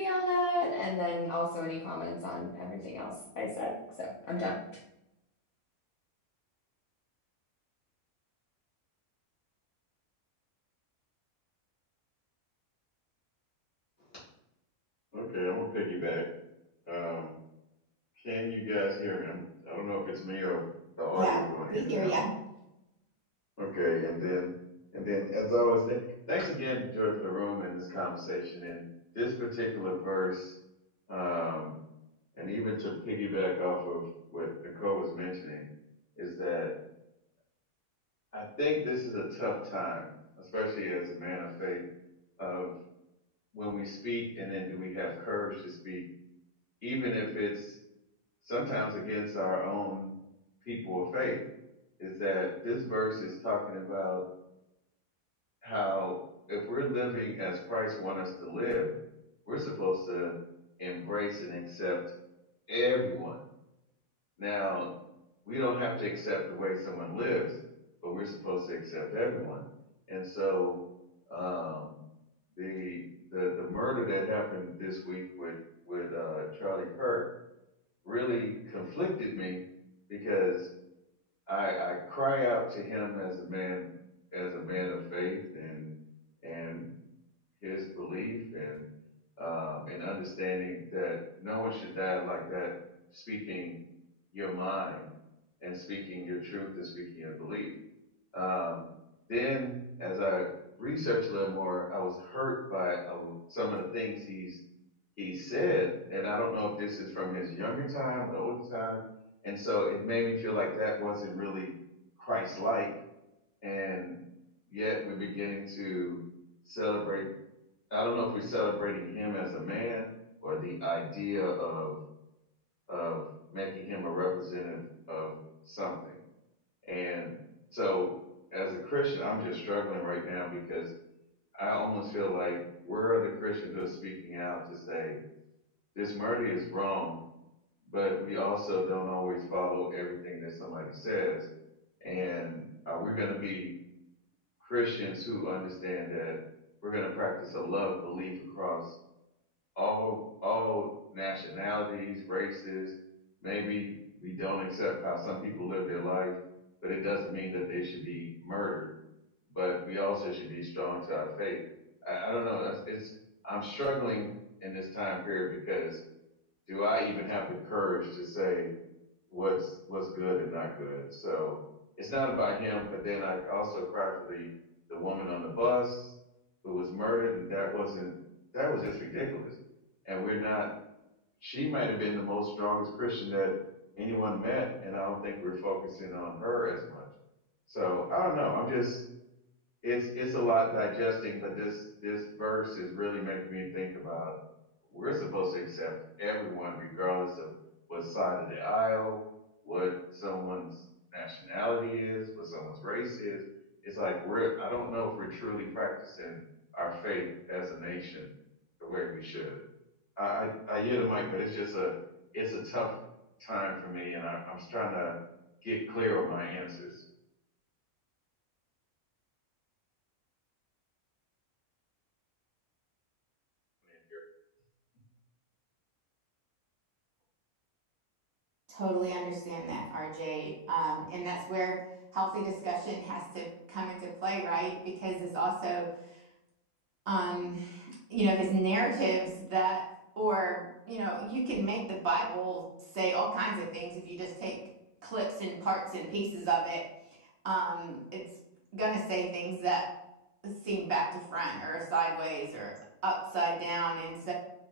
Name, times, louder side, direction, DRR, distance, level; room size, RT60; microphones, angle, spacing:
voice 1, 0.0-4.6, left 2 dB, 65° left, -4 dB, 0.8 m, -33 dB
voice 2, 15.1-16.3 16.9-17.3 18.2-20.6 21.0-22.1 23.6-24.5 24.9-28.8 29.1-30.5 31.1-31.7 32.3-35.6 36.2-36.7 38.3-40.1 40.4-41.8 42.4-42.7 43.5-46.0 46.8-47.8 48.4-50.1 50.7-51.4 52.0-54.2 55.6-56.2 56.5-58.9 59.5-60.3 60.8-62.0 62.7-63.4 64.4-64.9 65.5-67.6 68.0-69.6 70.1-70.8 71.3-71.9 72.6-73.0 73.3-75.6 75.9-77.3 78.0-79.6 80.1-80.7 81.5-83.8 84.3-85.9 86.4-86.9 87.6-88.8 89.4-92.7 93.1-93.7 94.3-95.1 95.6-97.7 98.3-98.8 99.3-100.5 100.8-104.6 105.2-109.0 109.4-111.7 112.2-112.9 113.6-114.1 114.7-116.2 116.6-117.3 117.9-120.1 120.4-122.0 122.9-123.2 123.5-124.8 125.1-125.3 125.6-126.2 126.9-127.4 127.7-128.1 128.5-130.9 131.5-135.2 136.0-137.2 137.9-141.5 142.0-143.7 144.6-146.4 146.8-148.9 149.8-152.9 153.4-156.3 156.8-158.9 159.5-161.6 162.0-163.1 163.4-164.3 164.6-166.0 166.7-168.7 169.3-171.6 172.0-174.5 174.9-176.1 176.6-178.1 178.5-179.5 180.0-180.7 181.4-183.5 184.0-187.0 187.7-189.0 189.8-194.3 194.9-197.5 197.9-199.2 199.6-200.8 201.1-203.4 203.8-206.4 206.7-208.3 208.8-209.6 210.2-211.9 212.3-213.0 213.4-215.1 215.6-217.0 224.1-224.2, left 1 dB, 45° left, -9 dB, 1.1 m, -33 dB
voice 3, 21.7-22.3 228.7-231.8 232.1-235.9 237.1-239.8 240.2-242.6 242.9-244.6 245.0-246.9 247.4-248.2 248.7-249.9 250.4-252.7 253.0-254.3, right 2 dB, 50° right, -4 dB, 1.1 m, -32 dB
2.8 x 2.8 x 2.7 m, 0.83 s
omnidirectional pair, 1.5 m